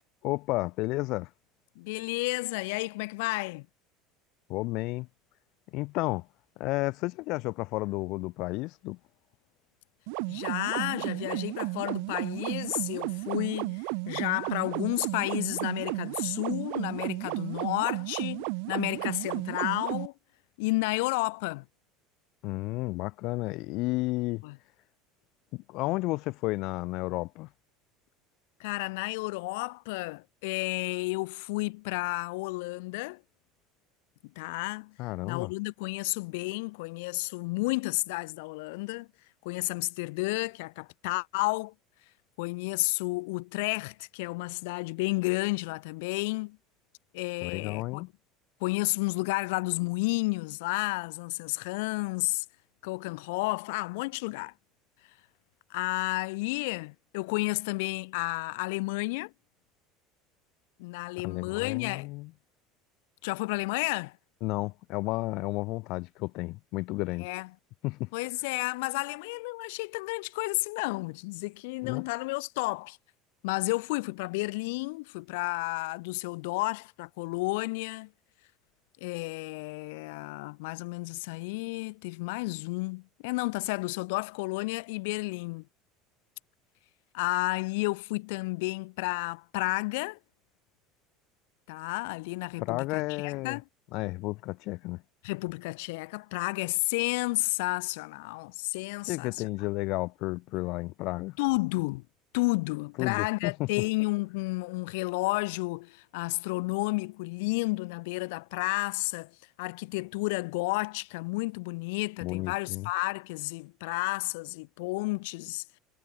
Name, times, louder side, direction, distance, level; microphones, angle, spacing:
voice 1, 0.2-1.3 4.5-5.1 5.7-6.3 6.6-9.0 22.4-24.4 25.5-27.5 35.0-35.5 47.4-48.1 61.2-62.3 64.4-67.3 67.8-68.1 71.8-72.0 92.6-93.6 93.9-95.0 99.1-101.4 103.0-103.7 112.2-112.9, left 21 dB, 55° left, 1.3 m, -32 dB
voice 2, 1.7-3.6 10.3-20.1 20.6-21.6 24.4-24.6 28.6-33.2 34.3-34.9 35.2-39.1 39.4-41.7 42.4-46.6 47.1-48.1 48.6-52.4 52.8-54.5 55.7-59.3 60.8-62.1 63.2-64.2 67.2-67.5 68.1-73.0 73.4-78.1 79.0-85.6 87.1-90.2 91.7-93.6 95.2-99.5 101.4-102.0 102.3-109.3 109.6-115.6, left 25 dB, 80° left, 1.6 m, -31 dB
sound 1, 10.1-20.1, right 40 dB or more, 70° right, 6.4 m, -33 dB
cardioid pair, 155°, 0 cm